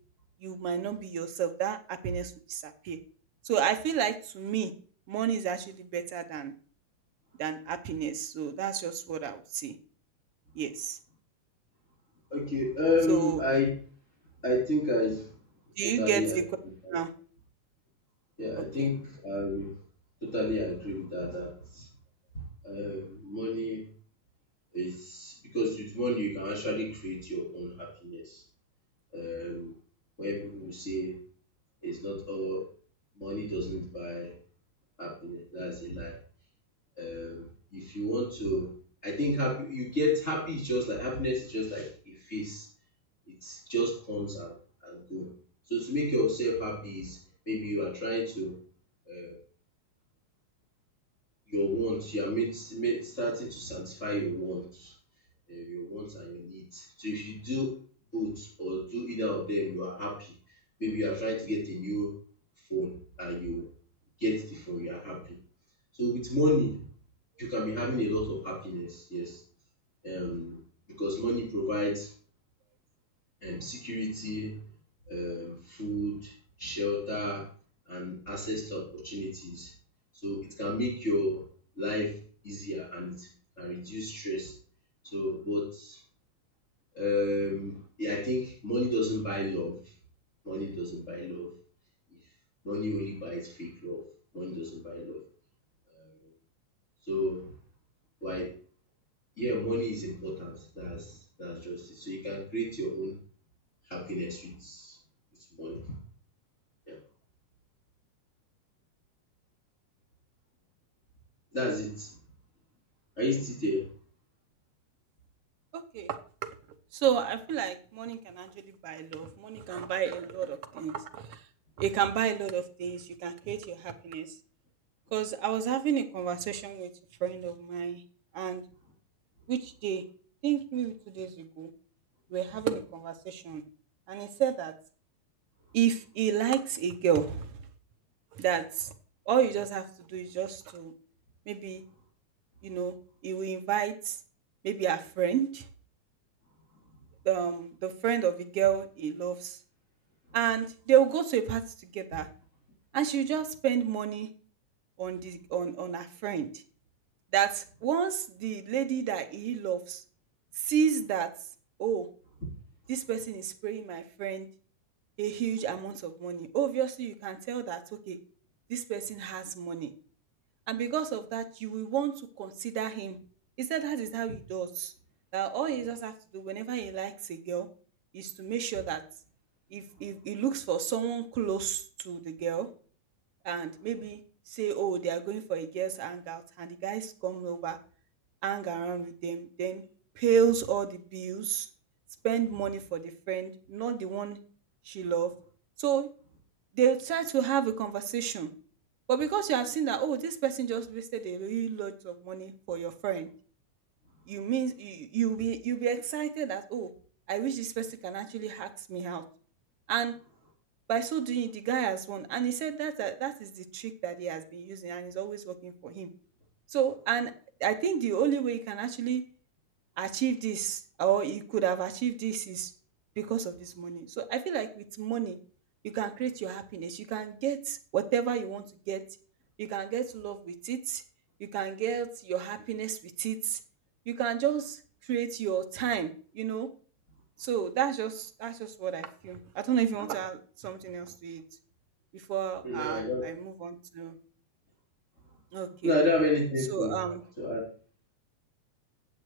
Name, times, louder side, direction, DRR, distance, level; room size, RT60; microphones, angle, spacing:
voice 1, 0.4-3.0 3.4-4.7 5.1-6.5 7.4-9.8 10.5-11.0 13.1-13.4 15.8-16.4 16.9-17.1 18.8-18.9 115.7-116.5 116.9-121.4 121.8-124.4 125.1-126.9 127.2-128.0 128.3-128.6 129.5-130.0 130.4-131.7 132.3-133.6 134.1-134.7 135.7-137.5 138.3-138.9 139.3-140.9 141.5-141.8 142.6-143.0 143.2-144.2 144.6-145.7 147.2-149.6 150.3-152.3 152.9-154.3 155.0-156.5 157.3-160.0 160.6-161.3 161.8-162.1 162.9-164.5 165.2-167.8 168.1-168.2 168.7-169.9 170.7-173.2 173.6-174.9 175.3-177.7 178.1-179.0 179.7-182.7 183.4-184.2 184.5-187.8 188.4-189.8 190.2-191.7 192.2-194.4 194.9-195.3 195.8-196.1 196.7-198.5 199.1-203.3 204.3-206.9 207.3-209.2 209.9-210.1 210.9-216.1 216.7-217.3 217.6-219.2 220.0-222.7 223.2-225.4 225.8-229.0 229.6-231.0 231.4-233.6 234.1-234.8 235.1-236.7 237.4-241.4 242.3-244.2 245.5-245.9 246.7-247.2, right 9 dB, 65° right, 7 dB, 1.5 m, -31 dB
voice 2, 12.3-13.7 14.4-15.3 15.8-16.4 16.8-16.9 18.4-19.8 20.2-21.9 22.3-23.9 24.7-28.4 29.1-29.7 30.2-31.2 31.8-32.6 33.2-34.3 35.0-36.2 37.0-38.7 39.0-42.7 43.4-44.5 44.8-45.3 45.7-47.2 47.5-48.6 49.1-49.4 51.5-54.9 55.5-57.7 58.1-60.3 60.8-62.1 62.7-63.7 64.2-65.4 66.0-66.9 67.4-69.4 70.0-70.6 71.0-72.1 73.4-74.6 75.1-76.3 76.6-77.5 77.9-79.7 80.2-81.4 81.8-82.2 82.4-83.3 83.6-84.5 85.0-86.0 86.9-89.8 90.4-91.5 92.6-94.0 94.3-95.2 95.9-96.2 97.1-97.5 98.2-98.5 99.4-103.1 103.9-105.0 105.6-105.9 106.9-107.0 111.5-112.1 113.2-113.9 242.6-243.2 245.8-247.0 247.4-247.6, left 1 dB, 25° left, -5 dB, 3.9 m, -32 dB
17.0 x 7.5 x 3.1 m, 0.42 s
omnidirectional pair, 3.4 m